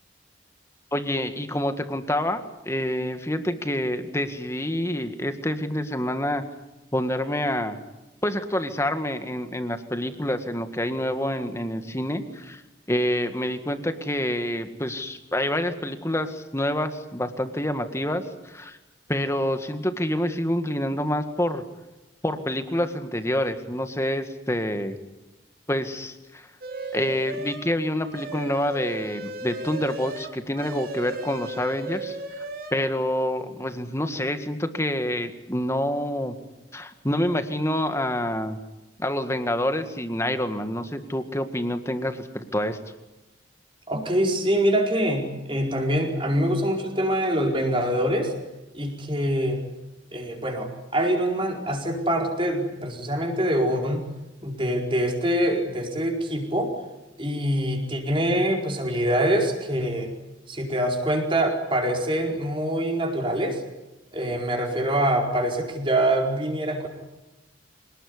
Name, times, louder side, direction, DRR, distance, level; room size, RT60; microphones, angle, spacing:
voice 1, 0.9-6.4 6.9-7.8 8.2-12.6 12.9-18.8 19.1-21.6 22.2-25.0 25.7-26.5 26.9-32.2 32.7-36.4 36.7-38.6 39.0-42.8, left 1 dB, 15° left, 8 dB, 1.8 m, -27 dB
sound 1, 26.6-27.7 28.0-32.8, right 2 dB, 50° right, 3.7 m, -35 dB
voice 2, 43.9-48.3 48.7-49.6 50.1-54.0 54.4-56.7 57.2-60.1 60.5-63.6 64.1-66.9, right 1 dB, 25° right, 2 dB, 4.8 m, -24 dB
27.0 x 19.0 x 9.8 m, 1.0 s
head